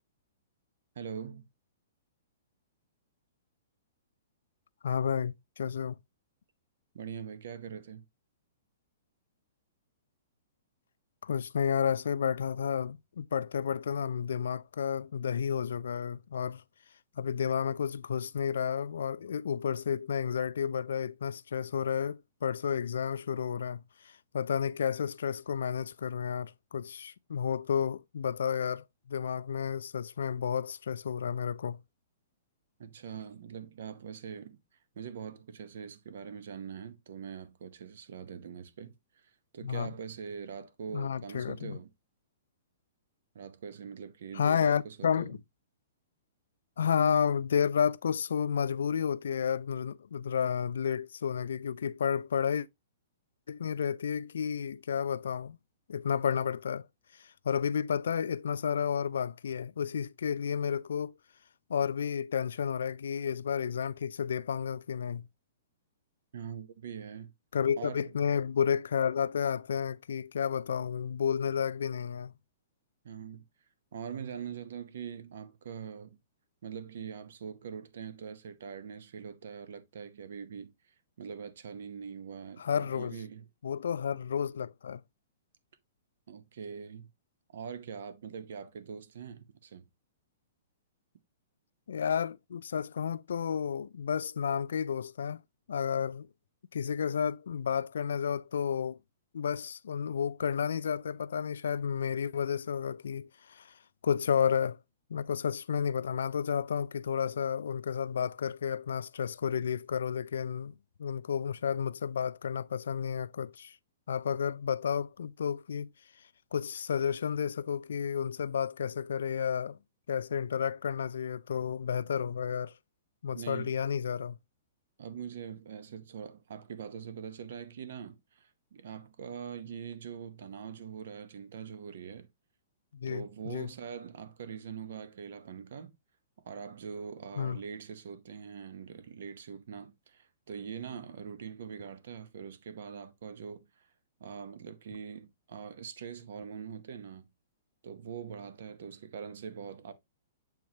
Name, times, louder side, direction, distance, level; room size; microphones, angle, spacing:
voice 1, 1.0-1.4 6.9-8.0 32.8-34.6 34.9-41.9 43.3-45.4 66.3-67.3 67.8-68.1 73.0-73.4 73.9-76.2 76.6-83.4 86.3-87.1 87.5-89.9 123.3-123.8 125.0-132.3 133.1-135.9 136.4-143.9 144.2-147.3 147.8-149.9, right 7 dB, 60° right, 0.8 m, -43 dB
voice 2, 4.8-6.0 11.2-16.6 17.2-31.8 39.6-39.9 40.9-41.8 44.3-45.4 46.8-52.7 53.5-55.6 55.9-56.9 57.2-61.1 61.7-65.3 67.5-72.3 82.6-83.1 83.6-85.0 91.9-95.4 95.7-96.3 96.7-99.0 99.3-103.7 104.0-104.8 105.1-110.7 111.0-113.8 114.1-115.9 116.5-119.8 120.1-122.7 123.2-124.4 132.9-133.7 137.4-137.6, left 7 dB, 85° left, 0.3 m, -31 dB
7.3 x 4.6 x 2.8 m
hypercardioid pair, 175°, 0 cm